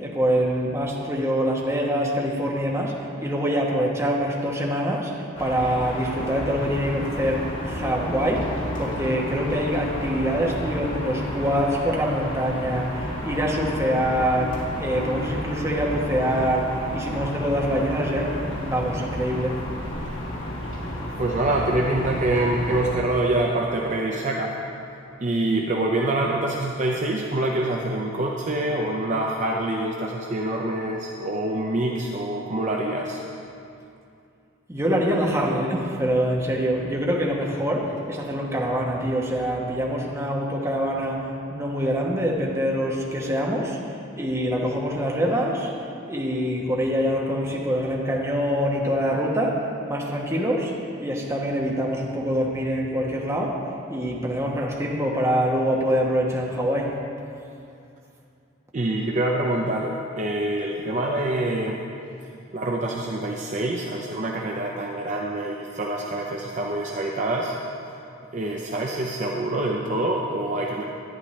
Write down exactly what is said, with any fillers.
eh, por el más rollo Las Vegas, California y demás, y luego ya aprovechar unas dos semanas para disfrutar de todo lo que tiene que ofrecer Hawái, porque creo que hay actividades, los quads por la montaña, ir a surfear, eh, podemos incluso ir a bucear, y si podemos hacer las ballenas, ya, vamos, increíble. Pues nada, tiene pinta que hemos cerrado ya la parte pre-Saga. Y pero volviendo a la Ruta sesenta y seis, ¿cómo la quieres hacer? ¿En coche o en una Harley, estas así enormes, o un mix, o cómo lo harías? Yo lo haría en la Harley, ¿no? Pero en serio, yo creo que lo mejor es hacerlo en caravana, tío. O sea, pillamos una autocaravana no muy grande, depende de los que seamos, y la cogemos en Las Vegas, y con ella ya nos podemos ir por el Gran Cañón y toda la ruta, más tranquilos, y así también evitamos un poco dormir en cualquier lado, y perdemos menos tiempo para luego poder aprovechar en Hawái. Y yo te voy a preguntar, eh, el tema de la Ruta sesenta y seis, al ser una carretera tan grande y zonas que a veces están muy deshabitadas, eh, ¿sabes si es seguro del todo o hay que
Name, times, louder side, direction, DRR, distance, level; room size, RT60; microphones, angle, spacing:
voice 1, 0.0-8.5 8.8-18.3 18.6-19.5 34.7-45.7 46.1-50.7 51.0-53.6 53.9-56.9, equal, 15° right, -2 dB, 1.1 m, -25 dB
sound 1, 5.3-23.0, equal, 80° left, 1.8 m, -31 dB
voice 2, 21.2-24.5 25.2-33.2 58.7-61.8 62.5-67.6 68.3-70.8, right 1 dB, 40° right, -1 dB, 0.6 m, -25 dB
11.0 x 10.0 x 3.2 m, 2.5 s
head